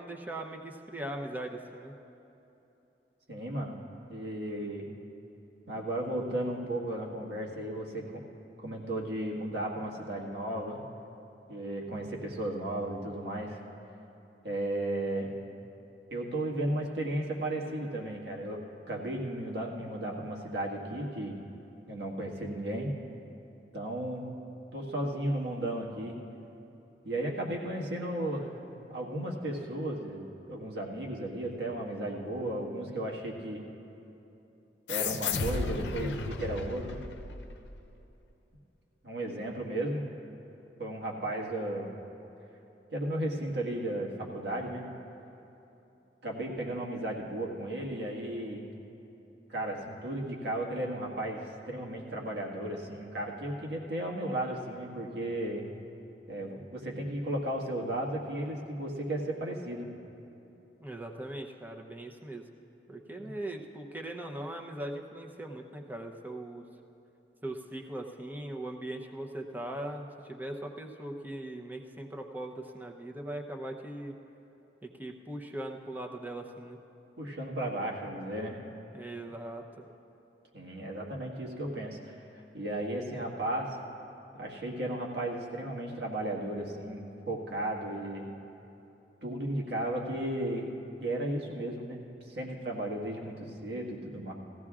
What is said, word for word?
deixar a amiga esfriar a amizade assim, né? Sim, mano. E agora voltando um pouco na conversa aí, você co- comentou de mudar para uma cidade nova, e conhecer pessoas novas e tudo mais. É, eu tô vivendo uma experiência parecida também, cara. Eu acabei de me mudar, me mudar para uma cidade aqui que eu não conhecia ninguém. Então, tô sozinho no mundão aqui. E aí acabei conhecendo algumas pessoas, alguns amigos ali, até uma amizade boa, alguns que eu achei que era uma coisa, depois vi que era outra. Um exemplo mesmo, foi um rapaz da- que é do meu recinto ali da faculdade, né? Acabei pegando uma amizade boa com ele, e aí, cara, assim, tudo indicava que ele era um rapaz extremamente trabalhador, assim, um cara que eu queria ter ao meu lado, assim, né? Porque é, você tem que colocar aos seus lados aqueles que você quer ser parecido. Exatamente, cara, bem isso mesmo. Porque ele, tipo, querendo ou não, a amizade influencia muito, né, cara? Seu, seu ciclo, assim, o ambiente que você tá, se tiver só pessoa que meio que sem propósito, assim, na vida, vai acabar te, meio que puxando pro lado dela, assim, né? Puxando pra baixo, vamos dizer, né? Exato. Sim, é exatamente isso que eu penso. E aí esse rapaz, achei que era um rapaz extremamente trabalhador, assim, focado e tudo indicava que, que era isso mesmo, né? Sempre trabalhou desde muito cedo e tudo mais.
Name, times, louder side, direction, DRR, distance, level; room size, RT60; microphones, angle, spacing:
voice 1, 0.0-2.0 60.8-62.5 62.9-66.7 67.4-74.2 74.8-76.8 78.9-79.9, right 1 dB, 10° right, 2 dB, 0.7 m, -40 dB
voice 2, 3.3-3.8 4.1-4.9 5.7-8.2 8.6-10.8 11.5-13.6 14.4-15.4 16.1-18.6 18.9-21.4 21.9-22.9 23.7-24.3 24.7-26.2 27.0-28.5 28.9-33.6 34.9-37.0 39.0-40.1 40.8-41.9 42.9-44.8 46.2-48.7 49.5-55.7 56.3-59.9 77.2-78.6 80.5-83.8 84.3-88.3 89.2-90.7 91.0-92.0 92.3-94.3, right 1 dB, 70° right, -2 dB, 1.7 m, -34 dB
sound 1, 34.9-37.9, left 4 dB, 75° left, 0.7 m, -34 dB
19.5 x 15.0 x 2.4 m, 3.0 s
head